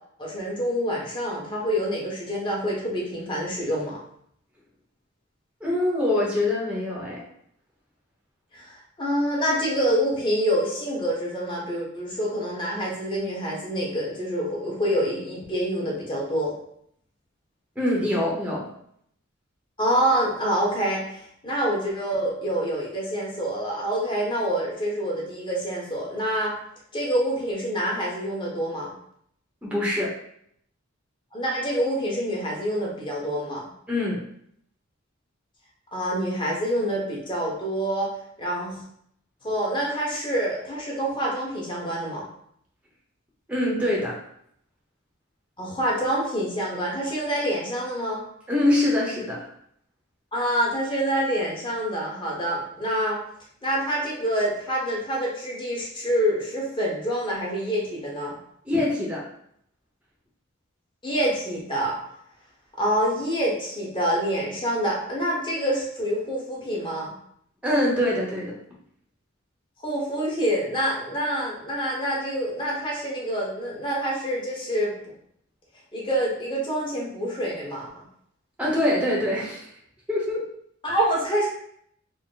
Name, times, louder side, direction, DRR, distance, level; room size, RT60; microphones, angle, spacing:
voice 1, 0.2-4.0 8.5-16.5 19.8-26.5 26.9-28.9 31.3-33.7 35.9-38.1 38.4-38.8 39.4-42.2 45.6-48.2 50.3-53.2 53.6-58.3 61.0-62.0 62.8-67.1 69.8-74.9 75.9-77.9 80.8-81.5, equal, 25° left, -4 dB, 1.1 m, -26 dB
voice 2, 5.6-7.2 17.8-18.7 29.6-30.1 33.9-34.2 43.5-44.2 48.5-49.4 58.7-59.3 67.6-68.6 78.6-79.7 80.1-80.5, left 1 dB, 5° right, -4 dB, 0.8 m, -24 dB
4.4 x 2.1 x 3.9 m, 0.68 s
head